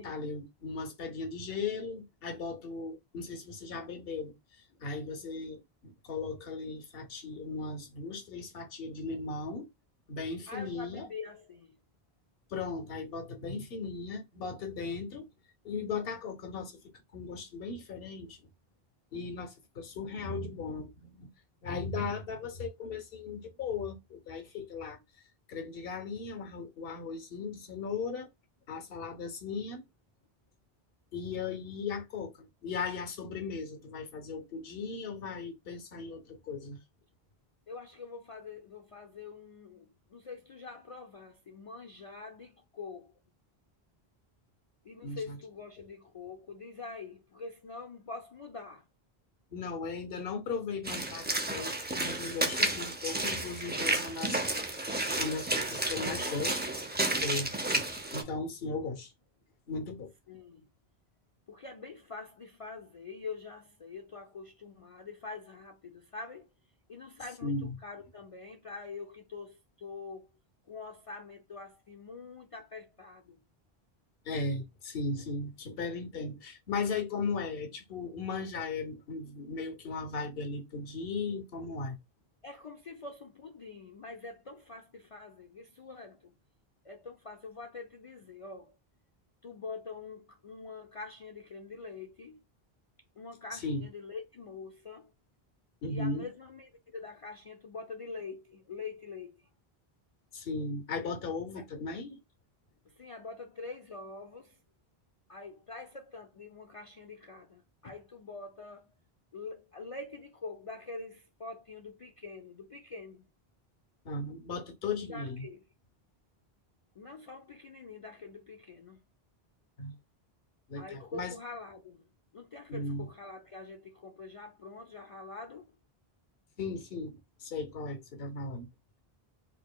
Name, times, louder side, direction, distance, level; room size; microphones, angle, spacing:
voice 1, 0.0-4.3 4.8-9.7 10.1-11.1 12.5-15.3 15.6-16.7 17.1-18.4 19.1-21.3 21.6-25.0 25.5-28.3 28.7-29.8 31.1-36.8 45.0-45.4 49.5-54.4 55.2-56.7 57.2-57.9 58.1-59.1 59.7-60.1 67.4-67.8 74.3-82.0 93.5-93.9 95.8-96.3 100.3-102.2 114.0-115.5 119.8-120.0 120.7-121.3 122.7-123.1 126.6-127.1 127.4-128.7, left 4 dB, 65° left, 1.1 m, -37 dB
voice 2, 10.5-11.8 37.7-43.1 44.8-48.9 60.3-60.7 61.5-66.5 66.9-70.3 70.7-73.4 82.4-86.3 86.8-88.7 89.4-92.4 93.2-95.1 95.9-99.5 101.6-101.7 102.9-104.6 105.3-108.9 109.3-113.2 114.9-115.6 116.9-119.0 120.8-122.0 122.3-125.8, left 4 dB, 40° left, 0.5 m, -45 dB
Walk footsteps / Splash splatter, 50.8-58.2, right 2 dB, 15° right, 0.4 m, -32 dB
4.5 x 2.8 x 2.2 m
omnidirectional pair, 1.0 m